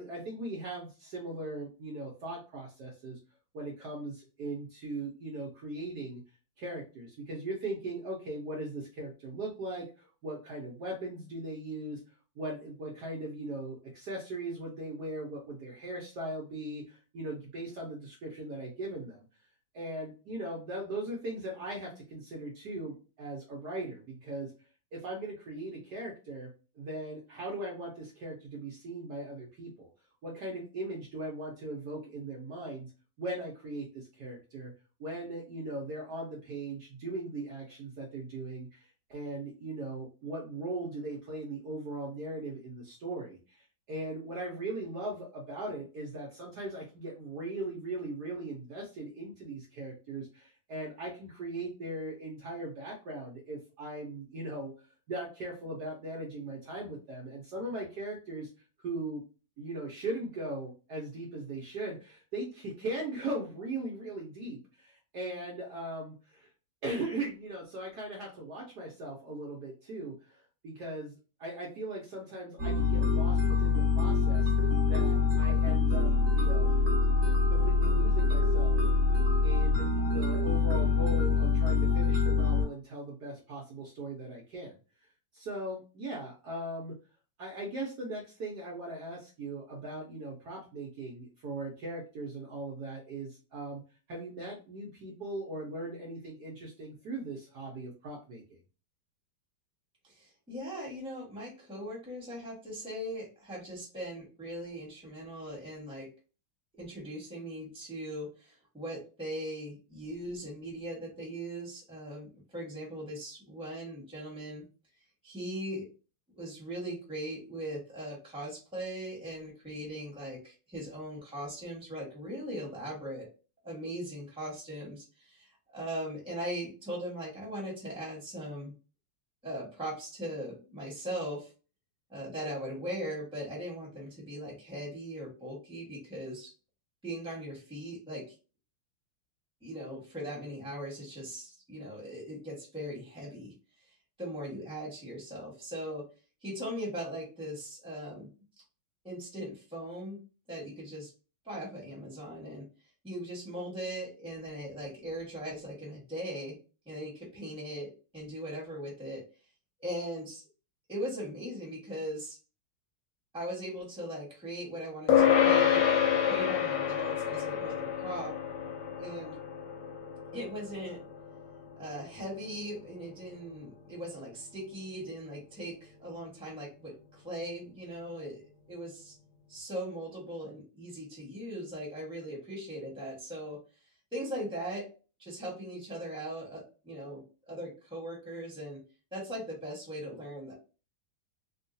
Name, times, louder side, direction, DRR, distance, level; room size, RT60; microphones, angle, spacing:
voice 1, 0.0-3.2 3.5-6.2 6.6-12.0 12.4-19.2 19.7-24.5 24.9-29.9 30.2-32.9 33.2-34.7 35.0-54.7 55.1-58.5 58.8-59.2 59.6-66.5 66.8-74.5 74.9-76.7 77.5-78.8 79.4-84.7 85.3-86.9 87.4-93.8 94.1-98.4, right 2 dB, 60° right, -2 dB, 1.2 m, -39 dB
sound 1, 72.6-82.6, left 4 dB, 40° right, 1.1 m, -25 dB
voice 2, 100.0-106.1 106.7-114.6 115.2-115.9 116.3-123.3 123.6-128.7 129.4-131.5 132.1-136.5 137.0-138.3 139.6-143.5 144.2-146.1 146.4-148.3 149.0-151.1 151.4-152.7 153.0-156.6 156.8-159.2 159.8-160.4 160.9-162.4 163.3-165.9 166.3-168.4 169.0-169.4 170.3-171.0 171.8-178.4 178.7-179.1 179.5-183.6 184.1-184.9 185.2-188.8 189.1-190.5, equal, 5° right, -3 dB, 1.1 m, -39 dB
sound 2, 165.1-174.8, left 9 dB, 70° left, 1.2 m, -29 dB
3.6 x 2.4 x 2.6 m, 0.33 s
omnidirectional pair, 2.3 m